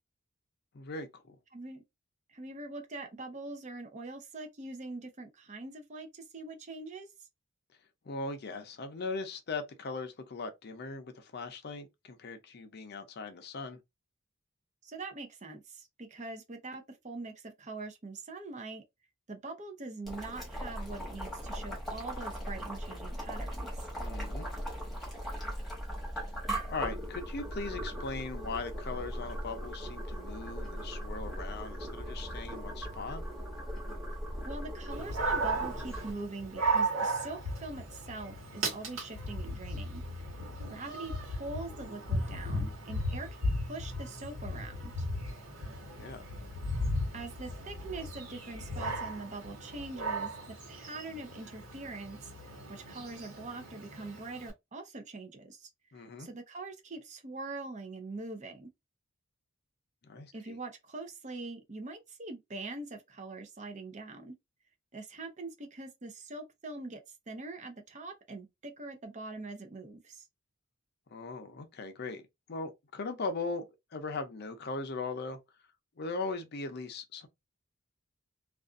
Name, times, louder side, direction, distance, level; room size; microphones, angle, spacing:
voice 1, 0.7-1.4 8.1-13.8 24.0-24.5 26.2-26.3 26.7-33.2 45.9-46.2 55.9-56.3 60.0-60.6 71.1-72.2 72.5-75.4 76.0-77.3, left 3 dB, 50° left, 0.5 m, -39 dB
voice 2, 1.5-1.8 2.3-7.1 14.8-18.8 19.3-23.9 34.4-40.0 40.7-43.4 43.7-45.1 47.1-50.3 50.7-55.7 55.9-58.7 60.3-64.4 64.9-67.0 67.3-70.3, right 3 dB, 35° right, 0.6 m, -43 dB
Boiling, 20.1-36.1, equal, ahead, 1.1 m, -39 dB
Dog, 34.9-54.5, right 1 dB, 85° right, 1.3 m, -36 dB
2.5 x 2.4 x 2.4 m
head